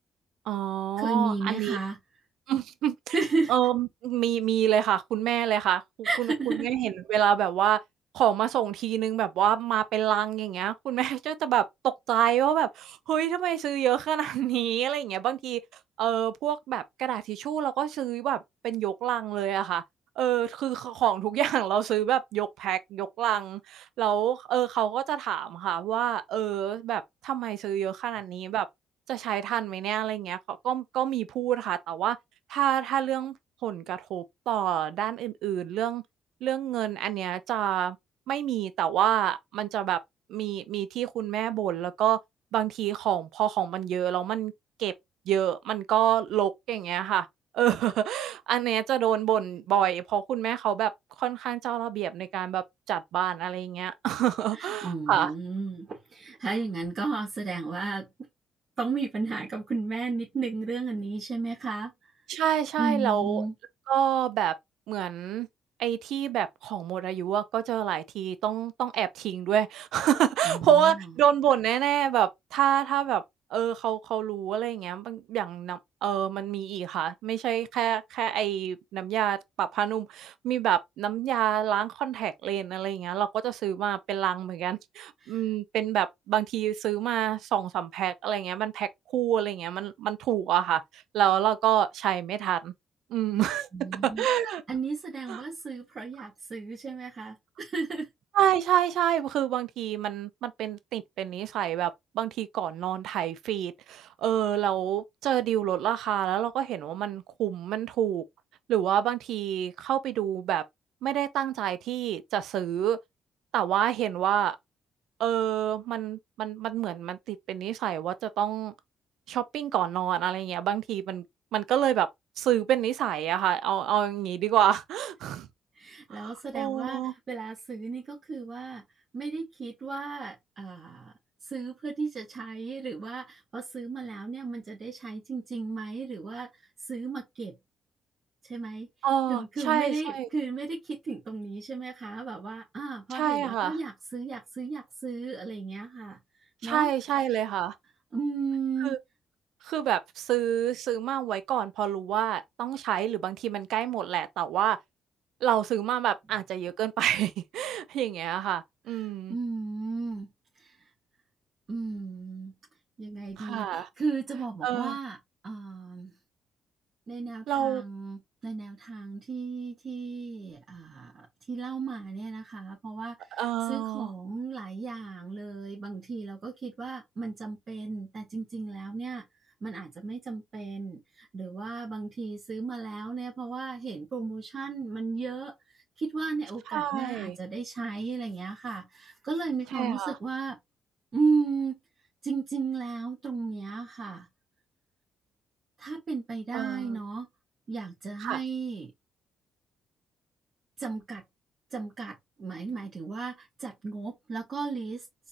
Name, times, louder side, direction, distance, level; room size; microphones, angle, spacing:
voice 1, 0.5-1.8 2.5-3.1 3.5-5.8 6.2-7.8 8.1-15.6 16.0-19.8 20.2-28.7 29.1-32.2 32.5-33.3 33.6-36.0 36.4-38.0 38.3-40.0 40.3-42.2 42.5-44.5 44.8-44.9 45.3-47.3 47.5-50.9 51.2-52.6 52.9-55.3 62.3-63.4 63.9-64.5 64.9-65.5 65.8-73.2 73.5-90.8 91.1-92.7 93.1-93.7 94.0-94.6 95.3-95.4 96.2-96.3 98.3-101.9 102.1-108.2 108.7-110.6 111.0-113.0 113.5-114.6 115.2-118.7 119.3-121.2 121.5-122.1 122.4-125.5 126.1-127.1 139.0-140.3 143.1-143.8 146.6-147.7 148.8-149.0 149.6-154.8 155.4-159.4 163.4-163.9 164.6-165.0 167.5-167.8 173.3-174.1 186.7-187.4 189.7-190.2 196.5-197.0 198.2-198.4, right 11 dB, 80° right, 0.6 m, -27 dB
voice 2, 1.0-2.0 3.1-3.5 6.0-6.7 54.5-58.1 58.8-61.9 62.8-63.5 70.4-71.1 85.3-85.4 93.7-94.3 94.7-98.1 125.8-127.0 127.3-128.8 129.1-131.1 131.5-136.5 136.9-137.5 138.5-138.9 139.3-146.2 146.6-146.9 148.1-149.0 159.3-160.3 161.7-162.5 163.0-165.2 165.4-166.1 167.1-173.1 173.7-179.2 179.6-185.5 186.0-190.6 191.1-191.8 192.2-194.3 195.8-197.3 197.7-198.9 200.8-201.2 201.7-205.0, right 4 dB, 50° right, 1.5 m, -34 dB
4.0 x 3.2 x 2.8 m
cardioid pair, 90°, 0 cm